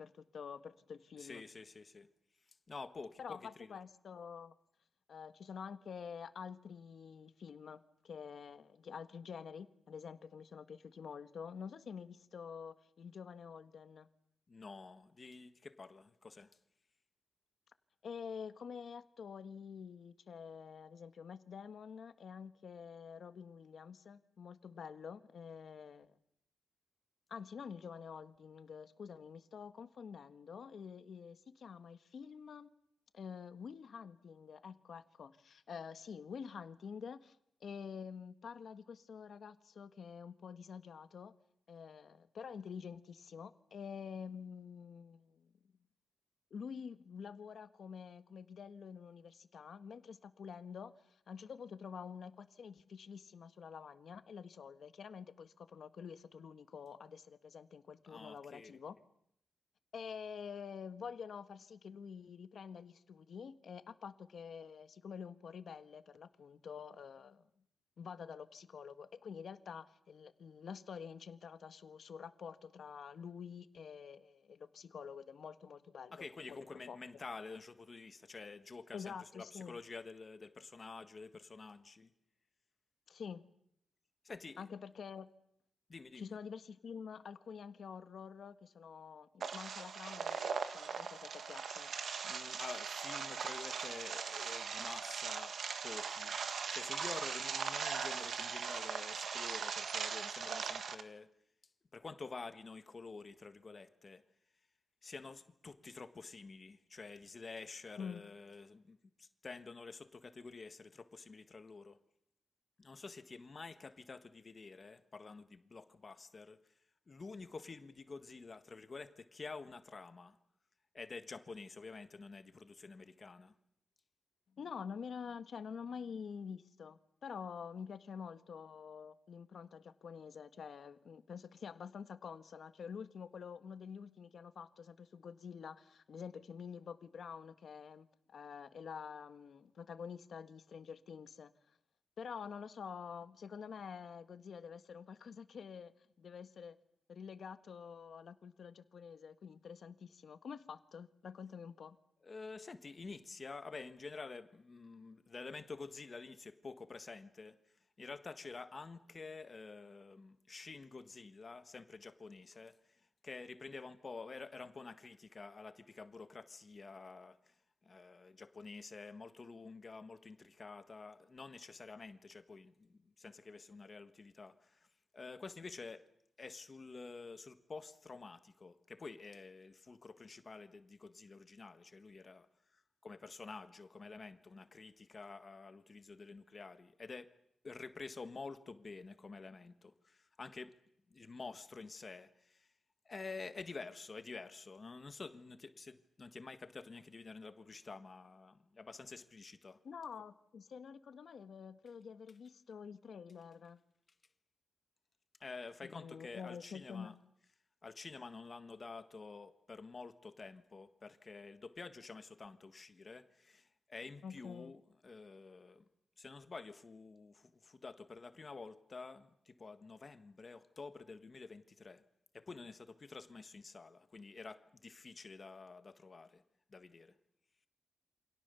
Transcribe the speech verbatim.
per tutto, per tutto il film. Sì, sì, sì, sì. No, pochi, Però a pochi parte thriller. questo, eh, ci sono anche altri film, che, di altri generi, ad esempio, che mi sono piaciuti molto. Non so se hai mai visto Il giovane Holden. No, di, di che parla? Cos'è? E come attori c'è ad esempio Matt Damon e anche Robin Williams, molto bello. eh, Anzi, non il giovane Holding, scusami, mi sto confondendo. eh, eh, si chiama il film eh, Will Hunting, ecco, ecco. Eh, sì, Will Hunting, e, mm, parla di questo ragazzo che è un po' disagiato, eh, però è intelligentissimo. E, mm, lui lavora come, come bidello in un'università, mentre sta pulendo, a un certo punto trova un'equazione difficilissima sulla lavagna e la risolve. Chiaramente poi scoprono che lui è stato l'unico ad essere presente in quel turno Ah, ok. lavorativo e vogliono far sì che lui riprenda gli studi, eh, a patto che, siccome lui è un po' ribelle per l'appunto, eh, vada dallo psicologo. E quindi in realtà il- la storia è incentrata su- sul rapporto tra lui e, e lo psicologo ed è molto molto Ok, bello, quindi è molto comunque men- profondo. mentale da un certo punto di vista, cioè gioca sempre Esatto, sulla sì, psicologia del, del personaggio, dei personaggi. sì, Senti, anche perché dimmi, ci sono dimmi. diversi film, alcuni anche horror, che sono... manca la trama e mi piacciono, non so se ti piacciono. Mm, allora, film, tra virgolette, eh, di massa, pochi. Cioè, sugli horror non non è un genere che in generale esploro, perché boh, mi sembrano sempre, per quanto varino i colori, tra virgolette, siano s- tutti troppo simili. Cioè, gli slasher, Mm. eh, tendono le sottocategorie a essere troppo simili tra loro. Non so se ti è mai capitato di vedere, parlando di blockbuster, l'unico film di Godzilla, tra virgolette, che ha una trama, ed è giapponese, ovviamente, non è di produzione americana. No, non mi era... cioè, non l'ho mai visto, però mi piace molto l'impronta giapponese, cioè, mh, penso che sia abbastanza consona, cioè l'ultimo, quello- uno degli ultimi che hanno fatto sempre su Godzilla, ad esempio c'è Millie Bobby Brown che eh, è la mh, protagonista di Stranger Things, però non lo so, secondo me Godzilla deve essere un qualcosa che deve essere rilegato alla cultura giapponese, quindi interessantissimo. Come è fatto? Raccontami un po'. Eh, senti, inizia, vabbè, in generale mh, l'elemento Godzilla all'inizio è poco presente. In realtà c'era anche ehm, Shin Godzilla, sempre giapponese, che riprendeva un po', era, era un po' una critica alla tipica burocrazia eh, giapponese, molto lunga, molto intricata, non necessariamente, cioè poi senza che avesse una reale utilità. Eh, questo invece è sul, sul post-traumatico, che poi è il fulcro principale de- di Godzilla originale, cioè lui era come personaggio, come elemento, una critica all'utilizzo delle nucleari ed è ripreso molto bene come elemento. Anche il mostro in sé è, è diverso, è diverso. Non, non so non ti- se non ti è mai capitato neanche di vedere nella pubblicità, ma è abbastanza esplicito. No, se non ricordo male, ave- credo di aver visto il trailer. Eh, fai conto Mm, che al eh, qualche anno- cinema, al cinema non l'hanno dato per molto tempo perché il doppiaggio ci ha messo tanto a uscire e in Ok. più, eh, se non sbaglio, fu, fu- fu dato per la prima volta tipo a novembre, ottobre del duemilaventitré e poi non è stato più trasmesso in sala, quindi era difficile da, da trovare, da vedere.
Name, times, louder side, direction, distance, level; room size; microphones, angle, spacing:
voice 1, 0.0-1.4 3.2-4.5 5.1-7.8 8.0-14.1 18.0-26.1 27.3-32.7 33.1-41.3 41.7-45.5 46.5-59.0 59.9-67.5 68.0-77.0 78.9-79.8 83.1-83.4 84.6-85.3 86.1-91.9 108.0-108.2 124.6-141.5 142.2-146.8 147.1-152.0 199.8-203.8 205.8-207.1 214.2-214.7, left 6 dB, 65° left, 1.5 m, -48 dB
voice 2, 1.2-2.1 2.7-3.8 14.5-16.5 58.1-58.8 76.1-82.1 84.2-84.7 85.9-86.3 92.2-95.5 95.8-96.4 96.7-101.3 101.9-104.2 105.0-112.0 112.8-116.6 117.1-120.4 120.9-123.5 152.2-157.6 158.0-162.7 163.2-167.4 167.8-174.8 175.1-176.0 176.4-182.5 182.7-187.3 187.6-190.7 191.1-192.7 193.0-199.8 205.4-207.1 207.8-215.8 216.2-222.0 222.3-226.4 226.7-227.1, left 4 dB, 35° left, 1.6 m, -49 dB
sound 1, 89.4-101.0, right 6 dB, 65° right, 1.6 m, -40 dB
29.0 x 26.0 x 7.0 m
wide cardioid pair, 155°, 0 cm